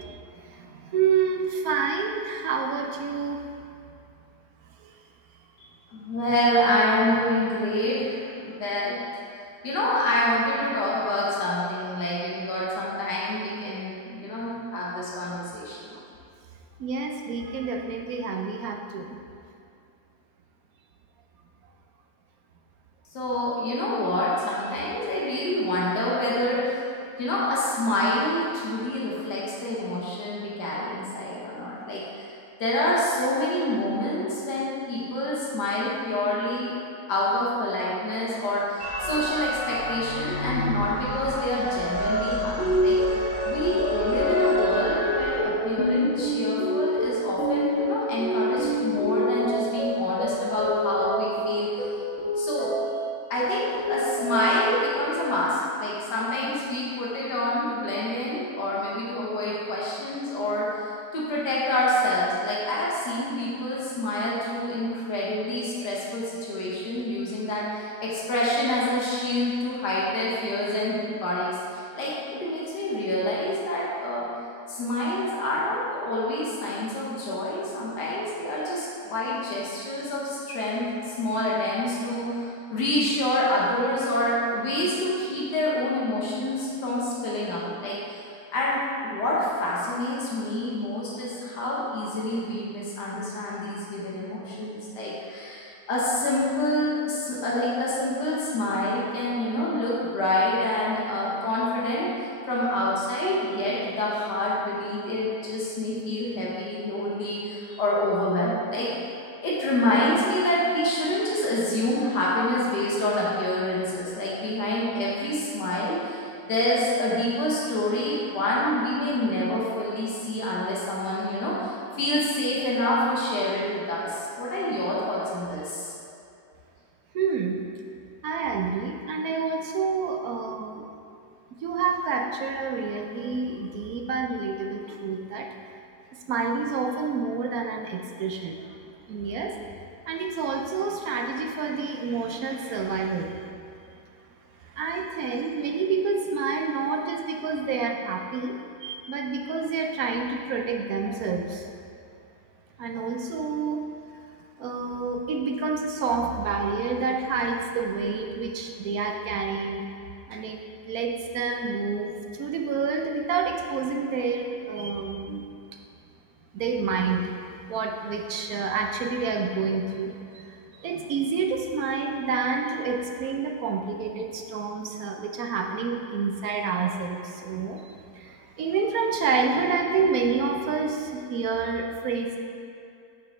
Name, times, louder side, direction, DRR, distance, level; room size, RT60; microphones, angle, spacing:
voice 1, 0.4-3.5 4.8-4.9 16.8-19.2 127.1-127.6 128.2-130.9 131.6-135.5 136.1-138.6 139.1-139.6 140.1-143.3 144.6-151.7 152.8-153.8 154.6-159.8 160.3-160.6 160.9-165.4 166.5-167.3 167.7-182.4, right 5 dB, 65° right, 3 dB, 1.0 m, -28 dB
voice 2, 5.9-9.0 9.6-16.0 23.1-26.8 27.2-32.3 32.6-36.8 37.1-43.0 43.5-51.9 52.4-52.7 53.3-74.3 74.7-88.2 88.5-108.9 109.4-125.9, left 1 dB, 75° left, -6 dB, 1.8 m, -27 dB
Ambient Horror Loop, 38.8-45.4, left 1 dB, 15° right, 1.1 m, -29 dB
sound 1, 42.6-53.0 53.4-54.6 55.0-55.5, equal, 45° left, 1.6 m, -27 dB
8.0 x 6.5 x 3.2 m, 2.5 s
omnidirectional pair, 1.8 m